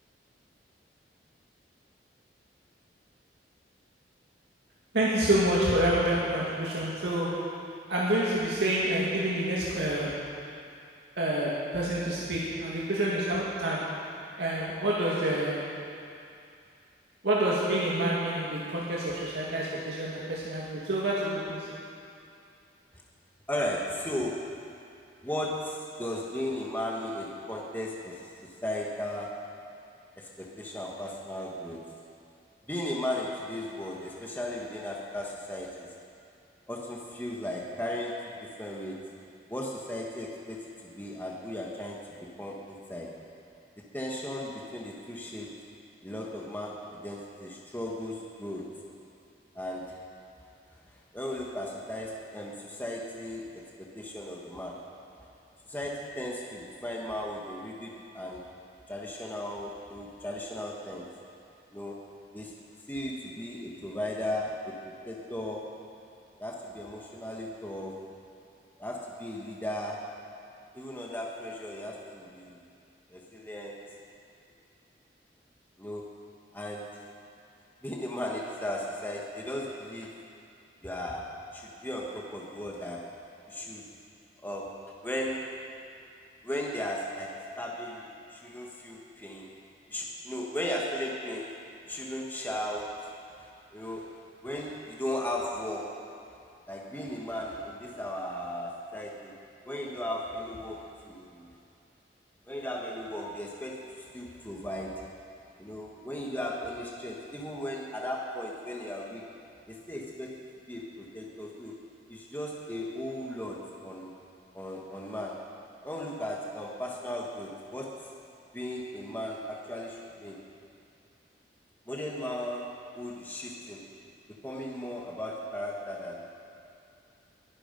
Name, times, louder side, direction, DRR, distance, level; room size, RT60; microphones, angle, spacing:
voice 1, 4.9-7.3 7.9-10.1 11.2-13.9 14.4-15.7 17.2-21.7, right 1 dB, 80° right, -6 dB, 2.1 m, -28 dB
voice 2, 23.5-24.3 25.2-29.3 30.2-31.8 32.7-35.9 36.7-38.1 38.4-39.0 39.5-42.0 42.4-43.1 43.9-45.5 46.0-48.6 49.5-50.0 51.1-54.8 55.7-58.4 58.9-61.0 61.7-61.9 62.3-62.5 62.9-64.7 65.0-65.6 66.4-67.9 68.8-70.0 70.7-72.6 73.1-73.7 75.8-76.0 76.5-76.9 77.8-80.1 80.8-81.2 81.5-83.0 83.5-83.8 84.4-84.7 85.0-85.4 86.4-87.3 87.6-89.5 89.9-91.5 91.8-92.9 93.4-94.1 94.4-95.8 96.7-99.3 99.7-101.5 102.5-105.1 105.6-109.2 109.7-110.3 110.7-111.7 112.1-113.6 113.8-114.1 114.5-115.3 115.8-117.9 118.5-120.4 121.9-122.7 122.9-123.8 124.4-126.3, left 1 dB, 10° left, -2 dB, 1.4 m, -36 dB
22.0 x 11.0 x 5.3 m, 2.5 s
head